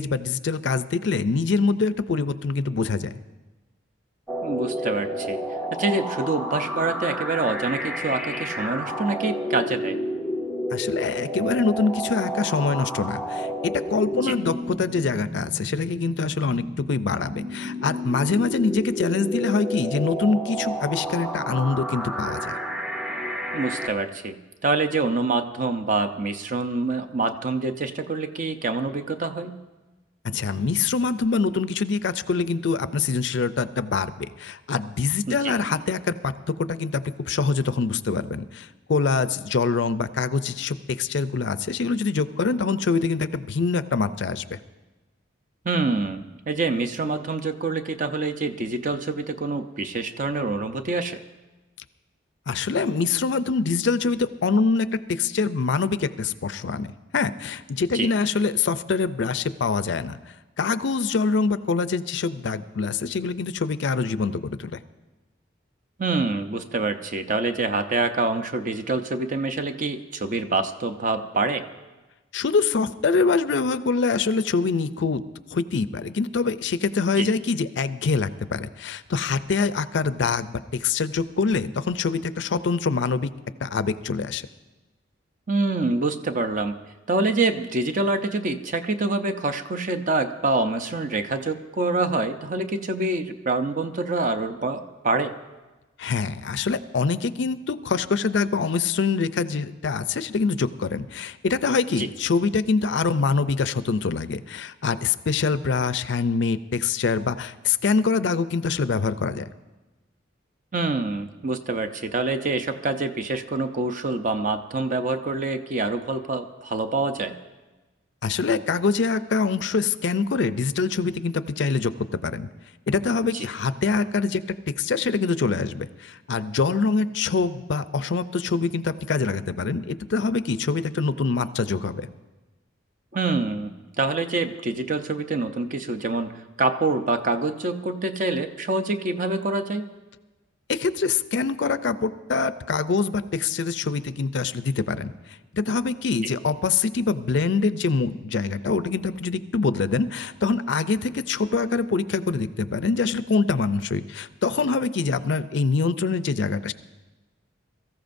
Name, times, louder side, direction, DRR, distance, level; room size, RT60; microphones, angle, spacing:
voice 1, 0.0-3.2 10.7-22.6 30.2-44.6 52.5-56.9 57.1-60.2 60.6-64.8 72.3-75.2 75.5-83.3 83.6-84.4 96.0-109.5 118.2-122.5 122.9-124.4 124.8-132.1 140.7-145.1 145.5-156.7, left 4 dB, 65° left, 14 dB, 0.4 m, -24 dB
sound 1, 4.3-23.9, equal, 5° right, 0.6 m, -31 dB
voice 2, 4.4-5.4 5.7-10.0 14.2-14.4 23.5-24.4 24.6-29.6 35.3-35.5 45.6-51.2 57.9-58.1 66.0-71.6 77.2-77.3 85.5-86.8 87.1-95.3 102.0-102.1 110.7-117.4 123.3-123.5 133.1-133.7 134.0-139.9, right 3 dB, 40° right, 8 dB, 0.6 m, -26 dB
22.5 x 14.5 x 2.6 m, 1.1 s
head